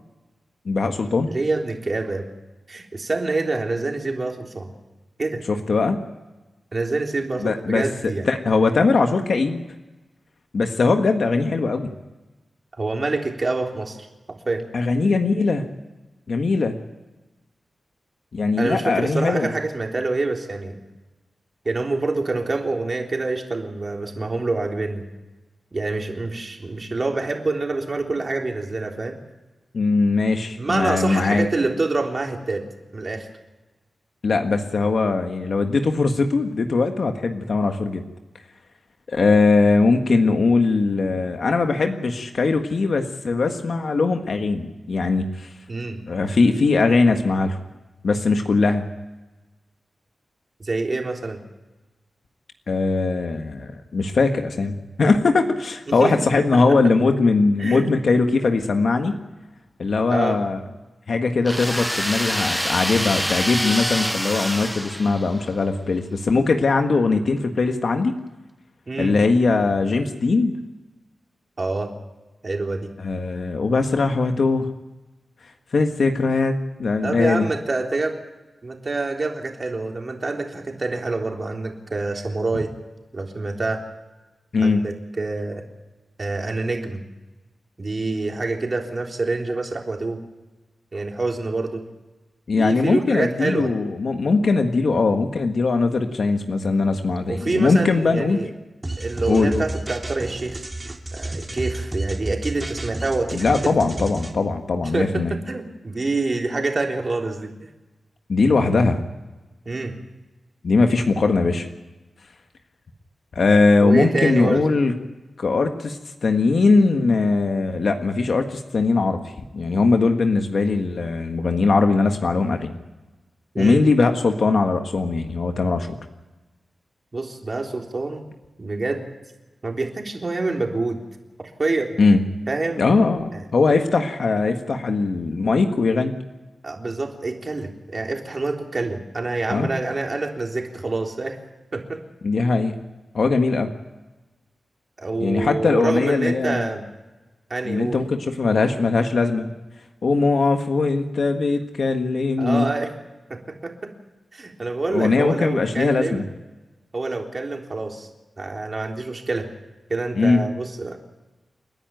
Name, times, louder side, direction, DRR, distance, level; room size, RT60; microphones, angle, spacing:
voice 1, 0.7-1.3 5.5-6.0 7.4-9.6 10.5-11.9 14.7-15.7 16.3-16.8 18.3-19.5 29.7-31.5 34.2-38.0 39.1-45.5 46.1-47.6 48.0-48.9 52.7-59.1 59.8-60.6 61.1-68.1 69.0-70.6 73.0-74.7 75.7-77.5 84.5-84.8 92.5-98.4 99.3-99.7 103.3-105.3 108.3-109.0 110.6-111.7 113.3-114.9 115.4-122.7 123.6-125.9 132.0-132.3 132.8-136.1 139.5-139.7 142.2-142.7 143.1-143.7 145.2-146.7 147.7-149.5 150.0-152.7 154.9-156.3 160.2-160.5, left 3 dB, 70° left, 5 dB, 1.6 m, -20 dB
voice 2, 1.3-2.3 2.7-4.7 5.2-5.4 6.7-8.3 12.8-14.0 14.3-14.7 18.6-20.8 21.7-25.0 25.7-29.2 30.6-32.7 32.9-33.3 45.7-46.0 50.6-51.4 55.9-56.1 56.7-56.8 57.6-57.9 60.1-60.4 68.9-69.2 71.6-71.9 72.4-72.9 77.0-78.2 78.6-82.7 83.1-83.8 84.6-85.6 86.2-87.0 87.8-90.2 90.9-91.8 92.6-93.7 97.3-98.5 99.0-100.6 101.1-103.6 104.8-107.5 109.7-109.9 113.8-114.6 123.5-123.8 127.1-128.2 128.6-129.1 129.6-131.0 131.4-132.0 132.5-132.8 133.3-133.4 136.6-141.4 141.7-142.0 145.0-146.8 147.5-148.0 152.4-153.0 153.3-153.9 154.3-156.2 156.9-158.1 158.4-159.5 159.9-161.0, right 3 dB, 45° right, 2 dB, 3.6 m, -26 dB
sound 1, 61.4-65.6, equal, ahead, 1.0 m, -26 dB
sound 2, 98.8-104.3, right 2 dB, 25° right, 2.7 m, -31 dB
29.5 x 10.5 x 9.2 m, 1.1 s
wide cardioid pair, 80°, 0 cm